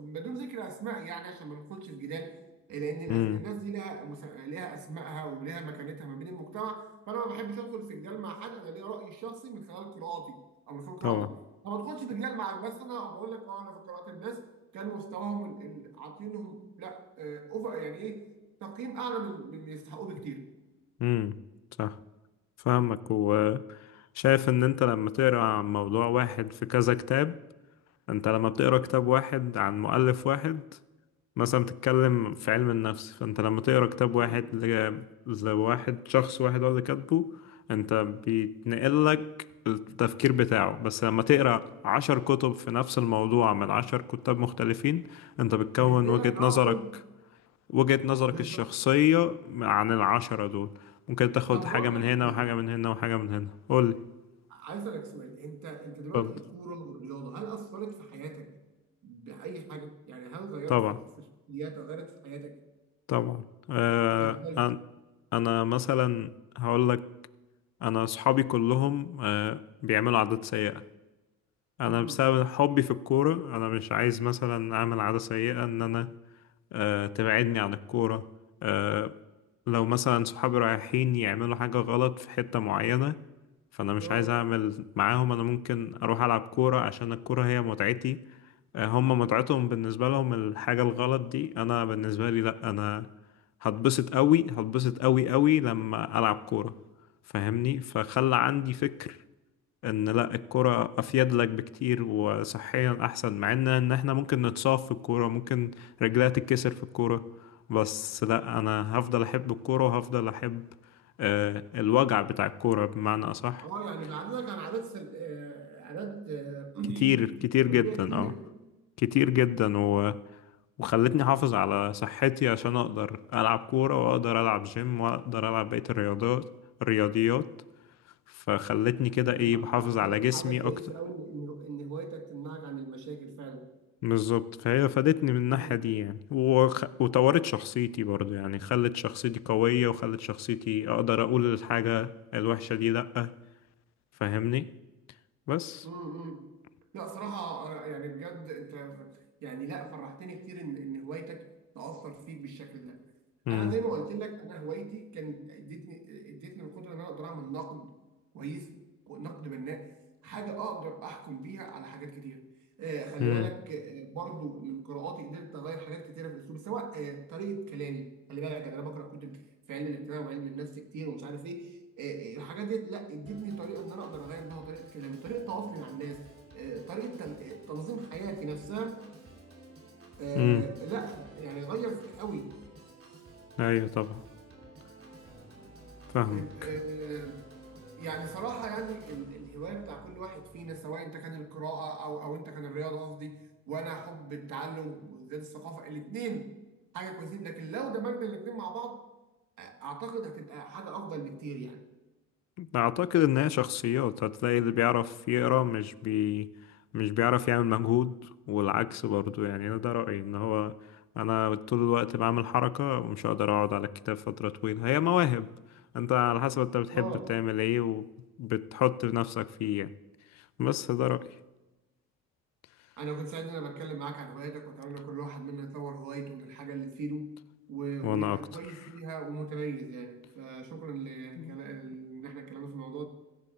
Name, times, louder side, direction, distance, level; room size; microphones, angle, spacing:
voice 1, 0.0-2.4 2.7-10.4 10.7-11.3 11.6-14.4 14.7-18.3 18.6-20.5 34.1-34.5 45.8-46.9 48.3-48.6 51.5-52.5 54.5-58.6 59.0-60.8 61.5-62.6 64.2-64.7 71.8-72.3 84.0-84.4 113.6-117.3 117.7-118.5 129.2-133.7 135.5-135.8 145.8-146.6 146.9-151.5 151.7-153.0 153.5-157.9 158.3-159.9 160.2-162.4 162.8-169.4 169.7-179.0 180.2-182.7 186.3-187.4 188.0-196.5 196.9-199.0 199.6-201.8 216.9-217.4 223.0-233.0, right 5 dB, 80° right, 1.6 m, -38 dB
voice 2, 21.0-21.3 21.8-22.0 22.7-23.8 24.2-27.4 28.1-30.6 31.4-37.3 37.7-39.3 39.7-46.7 47.7-50.7 51.1-54.0 56.1-56.3 60.7-61.0 63.1-64.8 65.3-67.0 67.8-70.8 71.8-76.1 76.7-78.2 78.6-79.1 79.7-83.2 83.8-88.2 88.7-93.1 93.6-96.8 97.3-99.2 99.8-107.2 107.7-110.6 111.2-113.7 117.0-118.3 119.0-120.2 120.8-126.5 126.8-127.5 128.5-130.7 134.0-143.3 144.2-144.7 145.5-145.9 153.5-153.7 163.2-163.5 180.3-180.6 183.6-184.2 186.1-186.4 202.6-206.5 206.9-208.2 208.5-210.7 211.2-215.5 215.9-218.1 218.4-219.9 220.6-221.3 228.0-228.4 231.4-231.6, left 13 dB, 60° left, 0.5 m, -27 dB
Organ, 173.3-189.3, right 2 dB, 45° right, 3.0 m, -53 dB
sound 1, 185.3-190.8, equal, 15° left, 4.7 m, -57 dB
16.5 x 15.0 x 2.5 m
cardioid pair, 90°, 30 cm